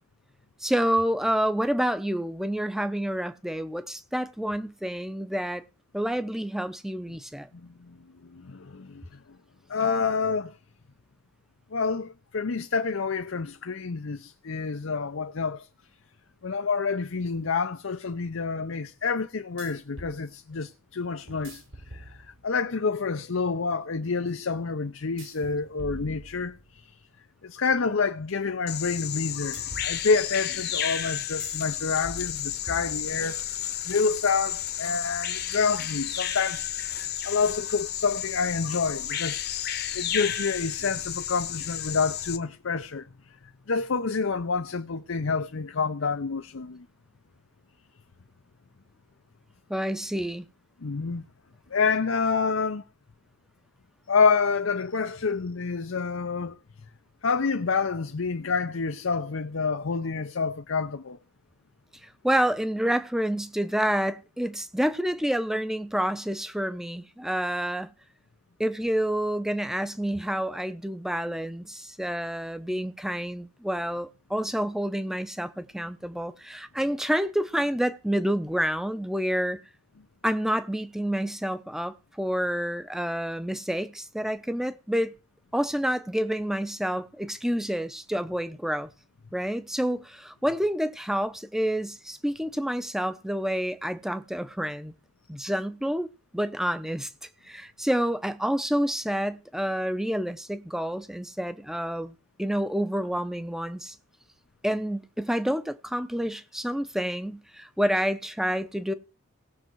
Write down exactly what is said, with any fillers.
So, uh, what about you? When you're having a rough day, what's that one thing that reliably helps you reset? Uh, well, for me, stepping away from screens is, is uh, what helps. When I'm already feeling down, social media makes everything worse because it's just too much noise. I like to go for a slow walk, ideally somewhere with trees or, or nature. It's kind of like giving my brain a breather. I pay attention to all my, sur- my surroundings, the sky, the air, little sounds, and it grounds me. Sometimes I'll also cook something I enjoy because it gives me a sense of accomplishment without too much pressure. Just focusing on one simple thing helps me calm down emotionally. Oh, I see. hmm And um uh, the question is, uh, how do you balance being kind to yourself with uh, holding yourself accountable? Well, in reference to that, it's definitely a learning process for me. Uh, if you're gonna ask me how I do balance uh, being kind while also holding myself accountable, I'm trying to find that middle ground where I'm not beating myself up for uh, mistakes that I commit, but also not giving myself excuses to avoid growth, right? So, one thing that helps is speaking to myself the way I talk to a friend, gentle but honest. So, I also set uh, realistic goals instead of, you know, overwhelming ones. And if I don't accomplish something, what I try to do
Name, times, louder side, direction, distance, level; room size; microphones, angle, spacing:
voice 1, 0.6-5.6 5.9-7.5 49.7-50.4 62.2-67.9 68.6-79.6 80.2-85.1 85.5-88.9 89.3-94.9 95.3-97.1 97.5-102.1 102.4-104.0 104.6-108.9, equal, ahead, 0.7 m, -28 dB
voice 2, 7.6-9.0 9.7-10.6 11.7-15.7 16.4-21.6 21.9-22.2 22.4-26.9 27.4-33.4 33.9-36.7 37.0-43.1 43.7-46.9 50.8-51.2 51.7-52.8 54.1-56.6 57.2-61.2, left 5 dB, 75° left, 0.7 m, -28 dB
sound 1, 17.2-17.3 19.6-20.2 21.3-22.6 25.2-26.9 29.5-30.5 31.4-31.7 32.0-33.4, right 2 dB, 70° right, 4.0 m, -44 dB
Bird vocalization bird call bird song, 28.7-42.4, left 11 dB, 50° left, 1.1 m, -32 dB
18.0 x 6.7 x 4.6 m
head